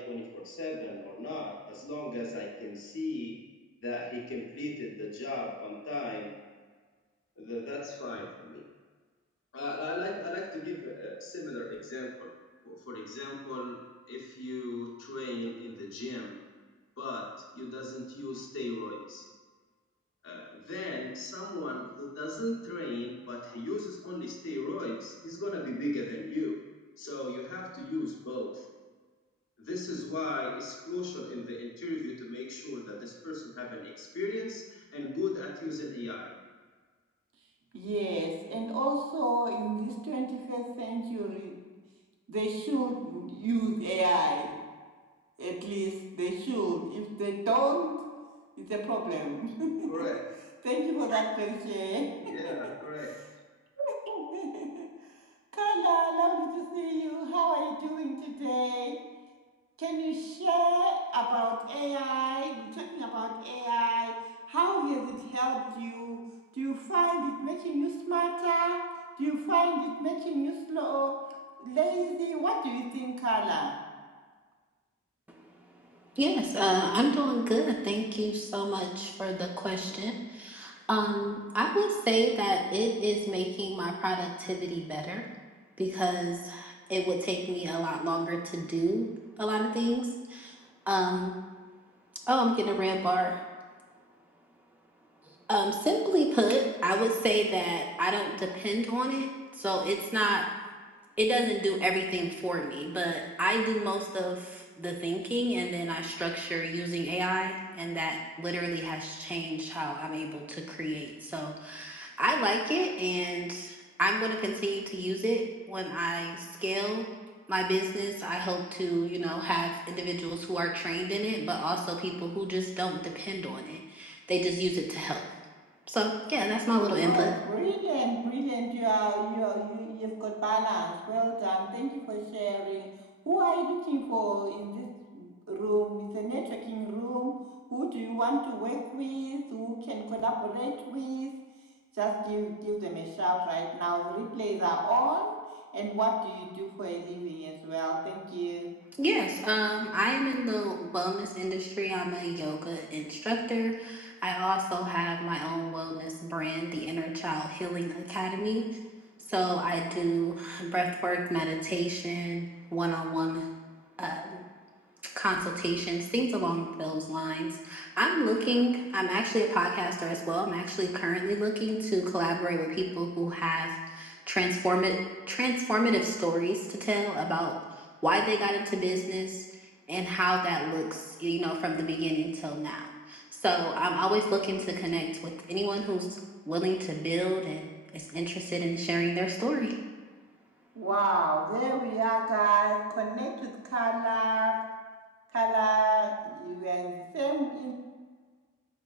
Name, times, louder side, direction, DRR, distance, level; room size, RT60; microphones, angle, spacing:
voice 1, 0.0-3.4 3.8-6.3 7.4-8.6 9.5-12.3 12.6-13.8 14.1-16.4 17.0-19.3 20.2-26.6 27.0-28.6 29.6-36.3 49.9-50.2 52.2-53.2, left 2 dB, 65° left, -1 dB, 0.7 m, -37 dB
voice 2, 37.7-41.5 42.3-44.6 45.4-48.0 48.6-50.1 50.6-52.7 53.8-54.9 55.5-59.0 59.8-64.2 64.5-66.2 66.6-68.8 69.2-71.1 71.6-73.8 127.0-132.9 133.3-134.9 135.1-137.4 137.7-141.3 142.0-145.4 145.7-148.7 190.8-194.6 195.3-197.7, right 2 dB, 85° right, 2 dB, 0.6 m, -30 dB
voice 3, 75.3-85.2 85.8-89.1 89.4-90.5 90.9-91.4 92.3-93.4 95.3-99.3 99.5-100.4 101.2-117.0 117.5-125.2 125.9-127.3 149.0-158.8 159.3-163.5 164.0-164.4 165.0-175.0 175.3-179.4 179.9-186.2 186.5-189.8, right 1 dB, 10° right, 1 dB, 0.3 m, -30 dB
4.8 x 3.2 x 2.3 m, 1.4 s
head